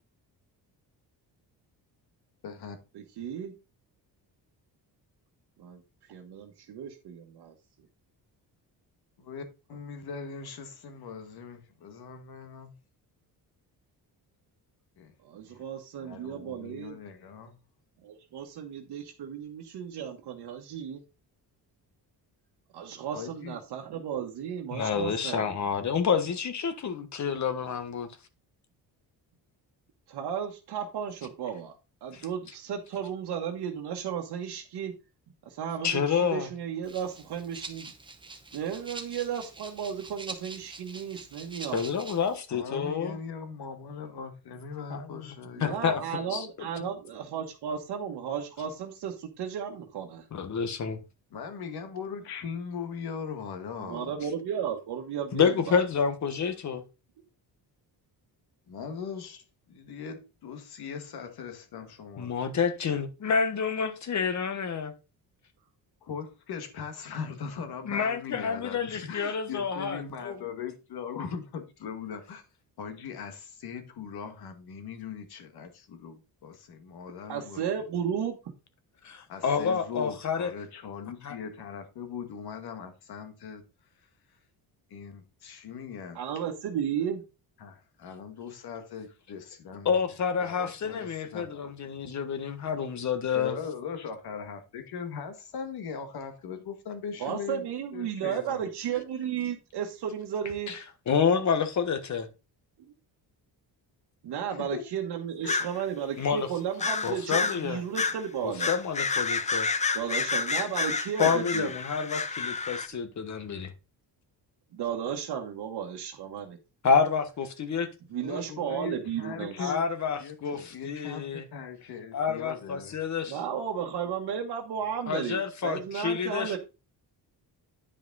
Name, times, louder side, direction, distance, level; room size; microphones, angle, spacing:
voice 1, 2.4-2.8 9.2-12.7 15.0-15.1 15.4-15.6 16.0-17.6 23.1-23.6 42.5-46.0 51.3-54.1 58.7-62.4 66.0-72.4 72.8-77.7 79.3-83.7 84.9-86.2 87.6-90.0 90.4-92.0 93.3-97.7 97.9-98.6 104.5-104.8 105.4-105.9 118.2-119.9 120.2-123.0, left 6 dB, 65° left, 1.8 m, -40 dB
voice 2, 2.9-3.5 5.6-5.8 6.1-7.5 15.2-17.0 18.0-21.0 22.7-25.4 30.1-31.7 32.0-34.9 35.4-37.9 38.5-41.8 45.5-50.2 53.8-55.8 77.3-78.5 86.1-87.2 97.2-100.7 104.2-108.7 109.9-111.7 114.7-116.6 118.1-119.7 123.3-126.6, right 8 dB, 70° right, 1.4 m, -34 dB
voice 3, 24.7-28.1 35.8-36.5 41.7-43.2 44.9-45.3 45.6-46.0 46.3-46.5 46.8-46.9 50.3-51.0 55.3-56.8 62.2-64.9 67.9-70.4 79.0-80.5 81.2-81.3 89.8-93.6 100.7-100.8 101.1-102.3 106.2-106.5 107.0-107.8 108.4-109.7 111.2-113.7 116.8-117.9 119.6-121.4 122.1-123.4 125.1-126.6, left 6 dB, 45° left, 1.3 m, -28 dB
Rattle (instrument), 36.8-42.4, right 3 dB, 10° right, 1.0 m, -45 dB
sound 1, 105.5-105.7 106.8-107.6 107.9-108.2 108.6-112.9, left 5 dB, 20° left, 0.4 m, -29 dB
10.0 x 5.2 x 4.0 m
cardioid pair, 160°, 41 cm